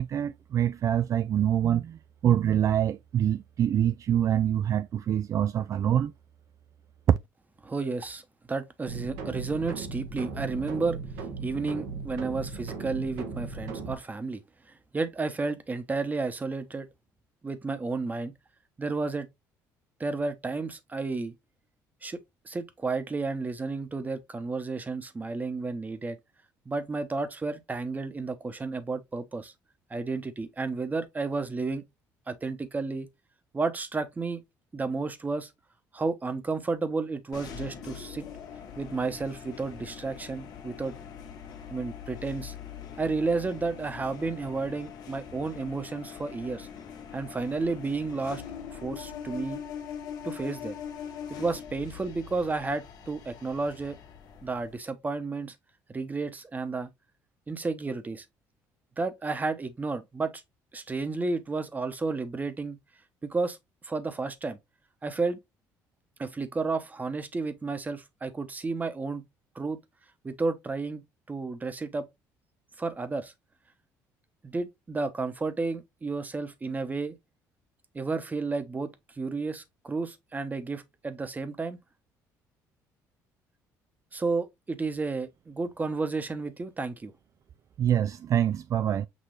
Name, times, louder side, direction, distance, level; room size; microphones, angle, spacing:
voice 1, 0.0-6.1 7.1-7.2 87.8-89.1, right 10 dB, 45° right, 0.3 m, -25 dB
voice 2, 7.6-8.2 8.5-11.0 11.4-14.4 14.7-16.9 17.4-18.3 18.8-19.3 20.0-21.3 22.0-22.2 22.4-26.2 26.7-29.5 29.9-31.8 32.3-33.1 33.5-34.4 34.7-35.5 35.9-38.3 38.8-40.9 41.7-42.5 43.0-46.7 47.1-48.4 48.7-49.6 50.2-50.7 51.3-54.0 54.4-55.5 55.9-56.9 57.5-58.2 59.0-60.4 60.7-62.8 63.2-63.6 63.8-64.6 65.0-65.4 66.2-69.2 69.5-69.8 70.2-71.0 71.3-72.1 72.8-73.3 74.4-77.2 77.9-81.8 84.1-87.1, right 3 dB, 20° right, 1.0 m, -32 dB
sound 1, 8.9-13.9, right 4 dB, 90° right, 1.5 m, -37 dB
sound 2, 37.3-54.7, left 8 dB, 60° left, 1.4 m, -42 dB
6.2 x 2.7 x 3.1 m
supercardioid pair, 90°, 8 cm